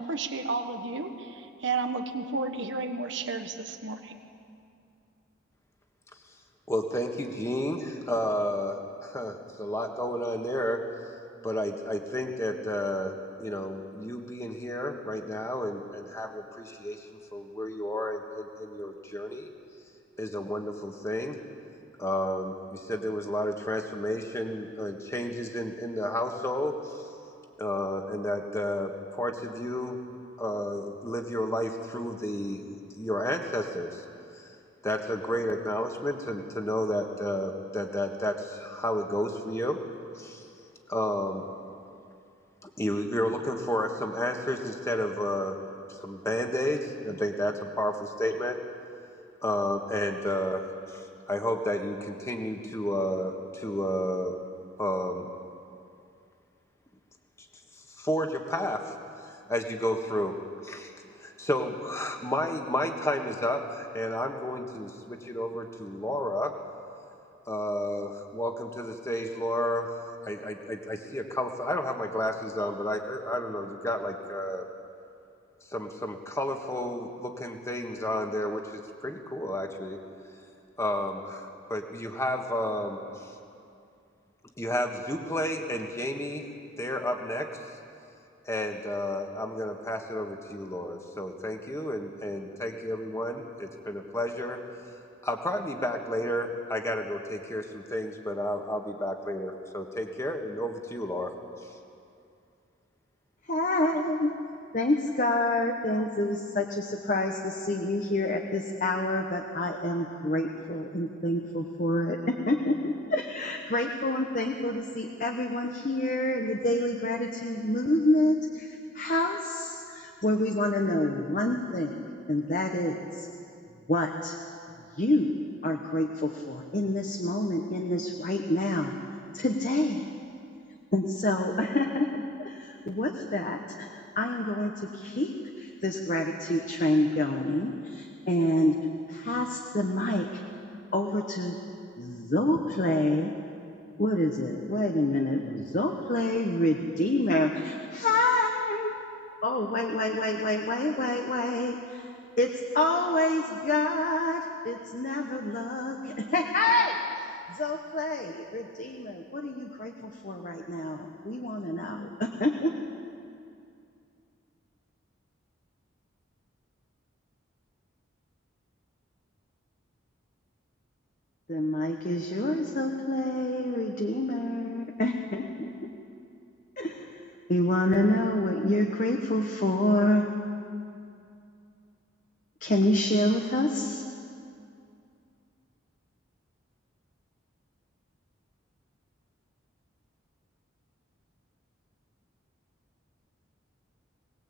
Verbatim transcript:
appreciate all of you, and I'm looking forward to hearing more shares this morning. Well, thank you, Jean. Uh, there's a lot going on there, but I, I think that, uh, you know, you being here right now and, and having appreciation for where you are in, in, in your journey is a wonderful thing. Um, you said there was a lot of transformation, uh, changes in, in the household, uh, and that uh, parts of you uh, live your life through the your ancestors. That's a great acknowledgement to, to know that, uh, that that that's how it goes for you. Um, you you're looking for some answers instead of uh, some band-aids. I think that's a powerful statement, uh, and uh, I hope that you continue to uh, to uh, um, forge a path as you go through. So my my time is up, and I'm going to switch it over to Laura. Uh, welcome to the stage, Laura. I, I, I see a colorful. I don't have my glasses on, but I I don't know. You've got like uh, some some colorful looking things on there, which is pretty cool, actually. Um, but you have um, you have Zuplay and Jamie. They're up next. And uh, I'm going to pass it over to you, Laura. So thank you, and, and thank you, everyone. It's been a pleasure. I'll probably be back later. I got to go take care of some things, but I'll, I'll be back later. So take care, and over to you, Laura. Hi. Thanks, God. Thanks. It was such a surprise to see you here at this hour, but I am grateful and thankful for it. Grateful and thankful to see everyone here in the Daily Gratitude Movement house, where we want to know one thing, and that is what you are grateful for in this moment, in this right now, today. And so, with that, I'm going to keep this gratitude train going and pass the mic over to Zoplay. What is it? Wait a minute. Zoplay Redeemer. Hey! Oh, wait, wait, wait, wait, wait, wait, wait. It's always God. It's never luck. Hey! Zoplay Redeemer, what are you grateful for right now? We want to know. The mic is yours, Zoplay Redeemer. We want to know what you're grateful for. Can you share with us?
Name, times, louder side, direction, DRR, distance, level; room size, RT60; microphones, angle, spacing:
voice 1, 0.0-4.2, right 3 dB, 70° right, 7 dB, 1.4 m, -32 dB
voice 2, 6.7-10.8 11.4-13.1 13.4-19.5 20.2-21.4 22.0-27.1 27.6-30.0 30.4-32.6 32.9-34.0 34.3-34.6 34.8-39.8 40.1-40.5 40.9-41.4 42.6-45.6 45.9-48.6 49.4-54.3 54.8-55.3 58.0-58.9 59.2-60.4 60.6-60.9 61.2-66.5 67.5-69.9 70.2-74.6 75.7-80.0 80.8-83.3 84.6-86.5 86.8-87.6 88.4-94.6 95.2-101.3 101.6-101.7, left 1 dB, 15° left, 4 dB, 1.6 m, -31 dB
voice 3, 103.5-104.3 104.7-122.0 122.3-123.3 123.9-124.3 125.0-125.3 125.6-128.9 129.3-130.1 130.9-138.8 139.1-140.4 140.9-141.5 142.0-143.3 144.0-148.9 149.4-162.7 171.5-175.9 176.8-177.2 177.5-180.3 182.6-184.0, left 1 dB, 40° left, 3 dB, 1.2 m, -28 dB
22.0 x 19.5 x 8.6 m, 2.5 s
head